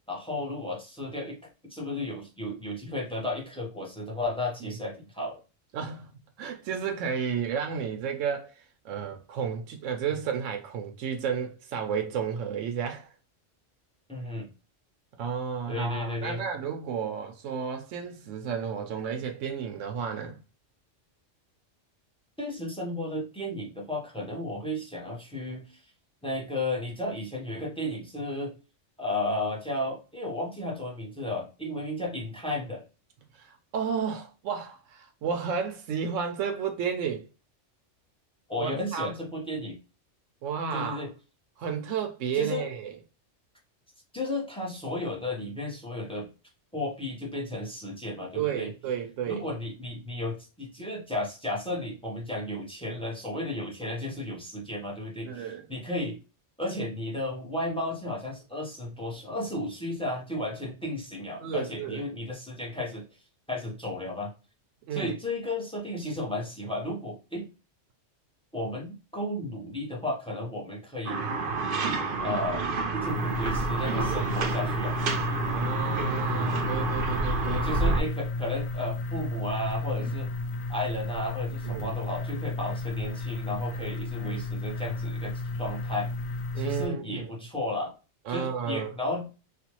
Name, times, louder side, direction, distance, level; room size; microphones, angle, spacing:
voice 1, 0.1-5.4 14.1-14.5 15.7-16.4 22.4-25.8 26.2-28.5 29.0-32.8 38.5-39.8 40.7-41.1 42.3-42.7 44.1-46.3 46.7-48.7 49.3-56.2 56.6-63.1 63.5-64.3 64.9-67.5 68.5-71.2 72.2-75.0 77.4-80.3 80.7-86.1 86.6-87.9 88.3-89.3, left 1 dB, 5° left, 0.6 m, -33 dB
voice 2, 5.7-6.1 6.4-13.1 15.2-20.4 33.3-37.3 38.6-39.2 40.4-41.1 41.6-43.0 48.3-49.4 55.2-55.6 61.4-62.0 64.9-65.1 75.5-77.7 80.0-80.1 81.6-81.9 84.2-84.5 86.5-87.3 88.3-88.9, right 7 dB, 85° right, 0.9 m, -32 dB
sound 1, 71.1-78.0, right 3 dB, 55° right, 0.6 m, -29 dB
sound 2, 73.1-86.9, left 2 dB, 70° left, 0.8 m, -33 dB
3.3 x 2.3 x 2.8 m
omnidirectional pair, 1.3 m